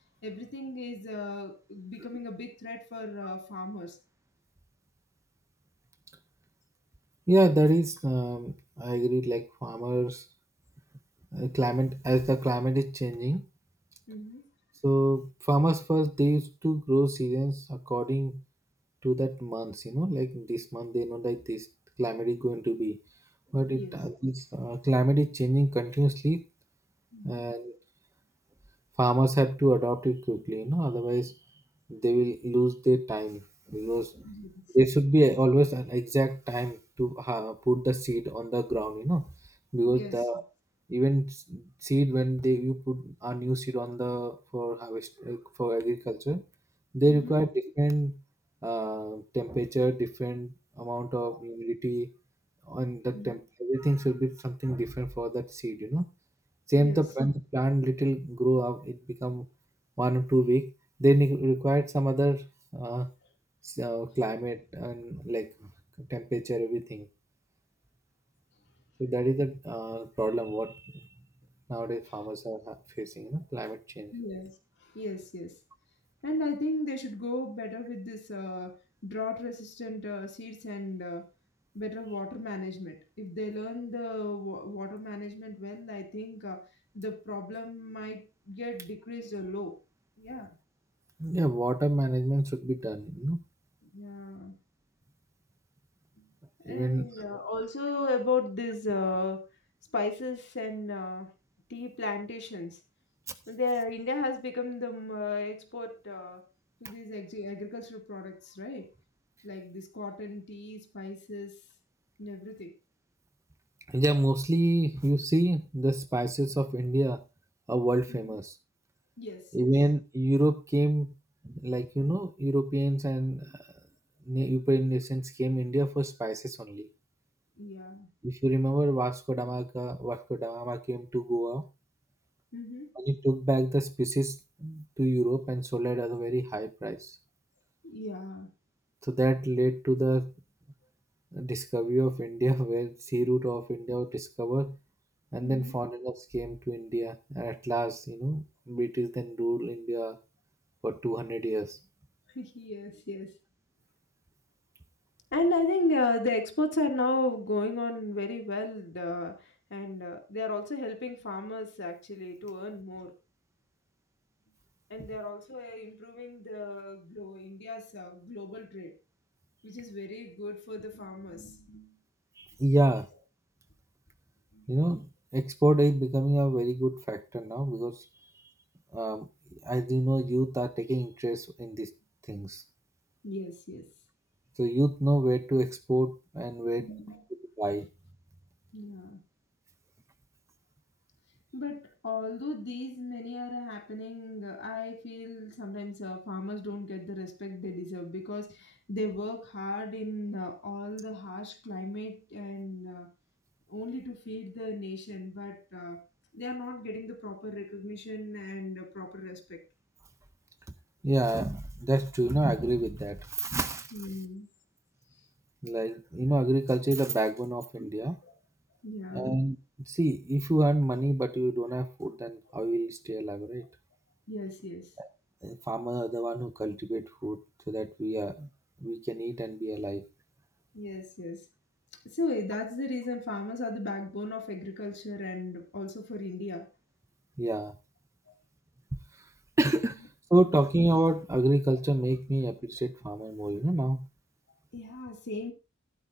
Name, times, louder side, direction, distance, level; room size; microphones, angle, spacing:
voice 1, 0.2-4.0 14.1-14.4 23.7-24.0 27.1-27.4 34.2-34.5 39.9-40.2 47.1-47.4 51.1-51.4 53.1-53.4 56.8-57.0 74.1-74.5 74.8-75.5 76.2-78.8 79.0-81.3 81.7-86.6 86.9-89.8 90.2-90.5 93.9-94.5 96.2-96.3 96.6-99.4 99.9-101.3 101.7-102.8 103.5-106.4 106.8-108.9 109.4-111.6 112.2-112.7 118.1-118.4 119.2-119.7 121.6-121.7 127.6-128.1 132.5-132.9 137.8-138.5 145.4-145.7 152.3-153.3 155.3-163.1 164.9-168.9 169.6-172.0 174.5-174.7 183.2-183.9 186.8-187.2 188.7-189.2 191.5-203.1 203.7-206.0 206.3-209.6 213.9-214.5 218.8-219.4 224.3-224.9 230.7-231.4 232.0-236.7 238.3-238.4 244.7-245.5, left 2 dB, 55° left, 2.5 m, -35 dB
voice 2, 7.3-10.3 11.3-13.4 14.8-18.4 19.0-21.7 22.0-23.0 23.5-26.4 27.2-27.8 29.0-31.3 31.9-33.4 33.7-34.2 34.7-39.2 39.7-40.4 40.9-46.4 46.9-47.5 47.8-48.2 48.6-52.1 52.7-56.1 56.7-59.5 60.0-60.7 61.0-62.5 62.7-63.1 63.6-65.5 66.0-67.1 69.0-71.1 71.7-74.1 91.2-93.4 96.7-97.2 113.9-117.2 117.7-118.6 119.5-121.1 121.4-123.7 124.3-126.9 128.2-131.6 133.0-137.2 139.0-140.3 141.3-144.8 145.3-150.2 150.8-151.8 172.4-173.1 174.7-178.1 178.9-179.3 179.6-181.9 182.3-182.6 184.6-186.9 187.6-187.9 211.0-213.9 215.6-218.2 219.1-219.6 219.9-223.7 225.0-225.1 225.4-227.4 227.7-228.5 228.8-230.0 237.4-237.7 239.6-240.0 240.3-244.1, right 1 dB, 15° right, 0.5 m, -28 dB
14.5 x 12.5 x 2.6 m
head